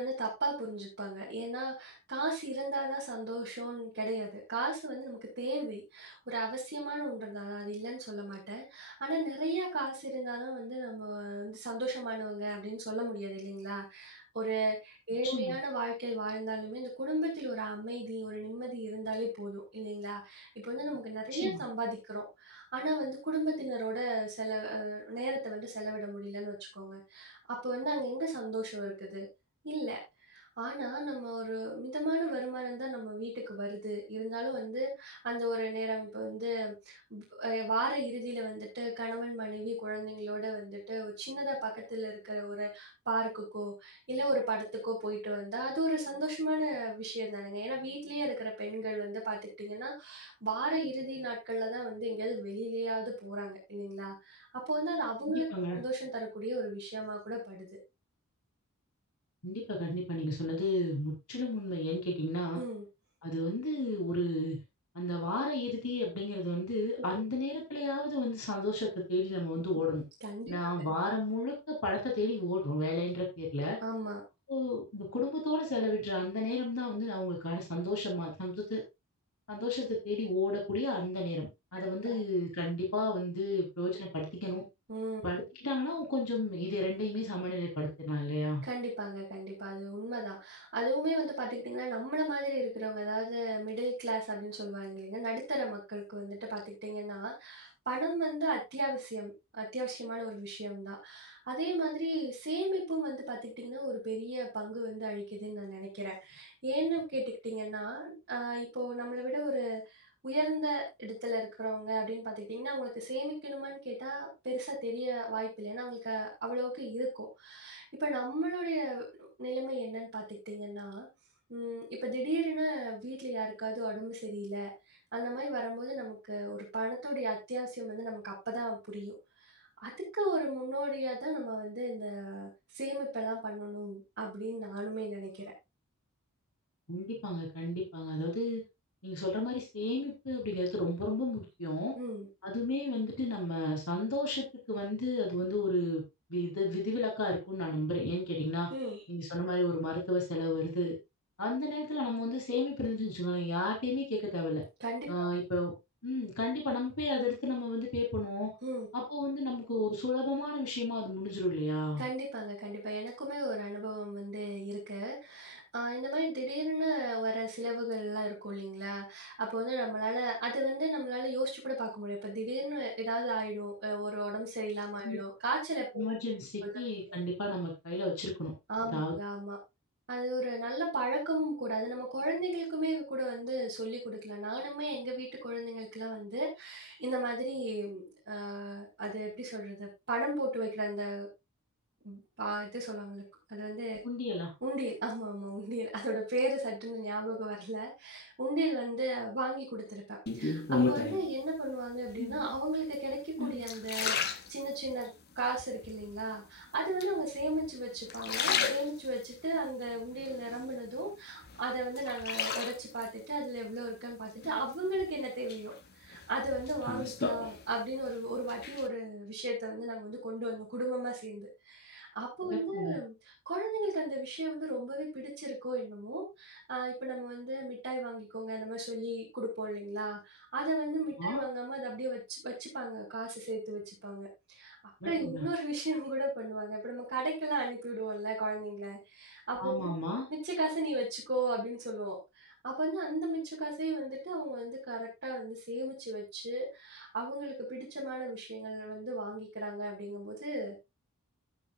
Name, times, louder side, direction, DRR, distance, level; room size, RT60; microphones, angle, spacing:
voice 1, 0.0-29.3 29.6-30.0 30.3-55.5 55.7-57.7 62.6-62.8 67.0-67.2 70.2-70.7 73.8-74.2 82.0-82.2 84.9-85.2 88.6-119.0 119.4-121.1 121.5-124.7 125.1-129.1 129.5-135.3 141.9-142.3 148.7-149.0 154.8-155.3 158.6-158.9 162.0-176.0 176.6-176.7 177.1-177.2 178.7-179.6 180.1-191.3 192.0-193.2 193.5-194.0 194.6-215.7 216.0-223.1 223.5-234.3 234.5-234.8 235.0-239.9 240.3-250.8, right 1 dB, 50° right, -8 dB, 5.7 m, -35 dB
voice 2, 55.3-55.8 59.4-62.6 63.2-64.6 65.0-70.0 70.5-73.8 74.5-78.8 79.5-84.6 85.2-88.6 136.9-138.6 139.0-142.0 142.4-146.0 146.3-148.7 149.1-150.9 151.4-154.6 155.1-155.7 156.0-158.5 158.9-162.0 175.0-175.2 176.0-178.5 178.9-179.2 194.0-194.5 222.5-223.0 231.2-231.4 235.0-235.5 239.6-240.3, left 1 dB, 90° left, 0 dB, 5.1 m, -33 dB
Waves - Bathtub (Soft Waves), 200.3-201.3 202.1-202.6 203.1-205.1 205.6-206.2 207.0-207.7 208.0-209.3 209.8-211.0 211.4-213.1 214.4-215.0 215.5-218.1 218.4-218.9, left 5 dB, 45° left, 1.1 m, -34 dB
15.0 x 9.1 x 2.7 m, 0.23 s
head